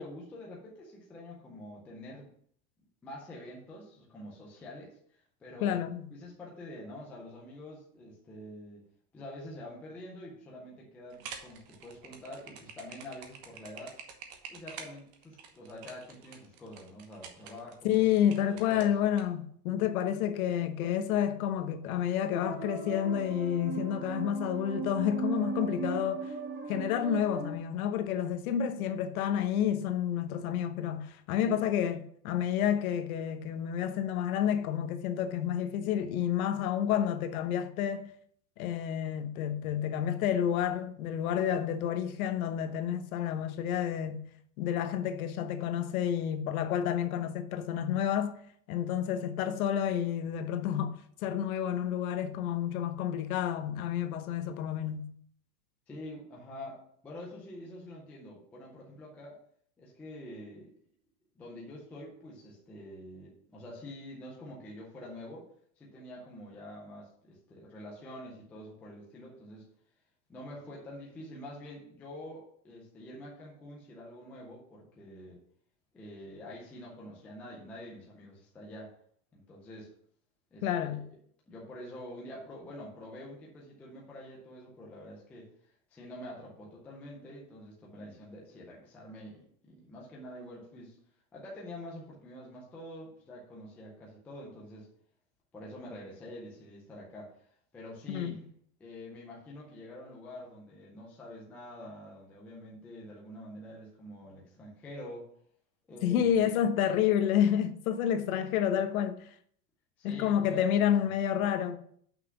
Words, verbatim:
gusto. De repente sí extraño como tener más eventos como sociales, pero Claro, pues es parte de, ¿no? O sea, los amigos, este, pues a veces se van perdiendo y solamente quedan con los que puedes contar y pues también a veces por la edad, pues ya también, pues, o sea, cada quien tiene sus cosas, ¿no? O sea, trabajo, sí, tal cual. estudios. Bueno, ¿no te parece que, que eso es como que a medida que vas creciendo y siendo cada vez más adulto, es como más complicado generar nuevos amigos, ¿no? Porque los de siempre siempre están ahí y son nuestros amigos, pero a mí me pasa que a medida que, que, que me voy haciendo más grande, como que siento que es más difícil y más aún cuando te cambiaste. Eh, te, te- te cambiaste de lugar, del lugar de, de tu origen, donde tenés a la mayoría de, de la gente que ya te conoce y por la cual también conoces personas nuevas. Entonces, estar solo y de pronto ser nuevo en un lugar es como mucho más complicado. A mí me pasó eso por lo menos. Sí, ajá. Bueno, eso sí, eso sí lo entiendo. Bueno, por ejemplo, acá es que donde yo estoy, pues, este, o sea, sí, no es como que yo fuera nuevo, sí tenía como ya más, este, relaciones y todo eso por el estilo, entonces no me fue tan difícil. Más bien, yo, este, irme a Cancún sí era algo nuevo porque eh, ahí sí no conocía a nadie, nadie de mis amigos está allá. Entonces, Claro. este, yo por eso un día, pro- bueno, probé un tiempecito irme para allá y todo eso, pero la verdad es que sí no me atrapó totalmente. Entonces tomé la decisión de sí regresarme y, y más que nada igual, pues acá tenía más oportunidades, más todo, pues ya conocía casi todo, entonces por eso me regresé y decidí estar acá. Pero sí, Mm. eh, me imagino que llegar a un lugar donde no sabes nada, donde obviamente de alguna manera eres como el extranjero. Sí, eh, eso es terrible. Sos el extranjero, tal cual. Es sí, como que te miran medio raro.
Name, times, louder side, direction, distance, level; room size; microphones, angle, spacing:
voice 1, 0.0-2.3 3.0-5.0 5.4-5.8 6.1-8.8 9.1-14.0 14.5-18.1 18.4-19.0 55.9-59.4 59.8-60.7 61.4-65.5 65.8-69.7 70.3-75.4 75.9-79.0 79.3-79.9 80.5-81.1 81.5-91.0 91.3-94.9 95.5-97.5 97.7-98.4 98.8-105.3 105.9-106.5 110.0-111.2, left 1 dB, 5° left, 0.4 m, -46 dB
voice 2, 5.6-6.1 17.8-26.3 26.7-38.1 38.6-44.3 44.6-48.3 48.7-51.0 51.2-55.1 80.6-81.1 98.1-98.4 106.0-109.3 110.0-111.8, left 9 dB, 60° left, 1.0 m, -29 dB
sound 1, 11.1-19.2, right 6 dB, 40° right, 1.2 m, -47 dB
sound 2, 22.3-27.5, right 4 dB, 20° right, 1.2 m, -37 dB
5.9 x 5.9 x 5.8 m
supercardioid pair, 165°, 48 cm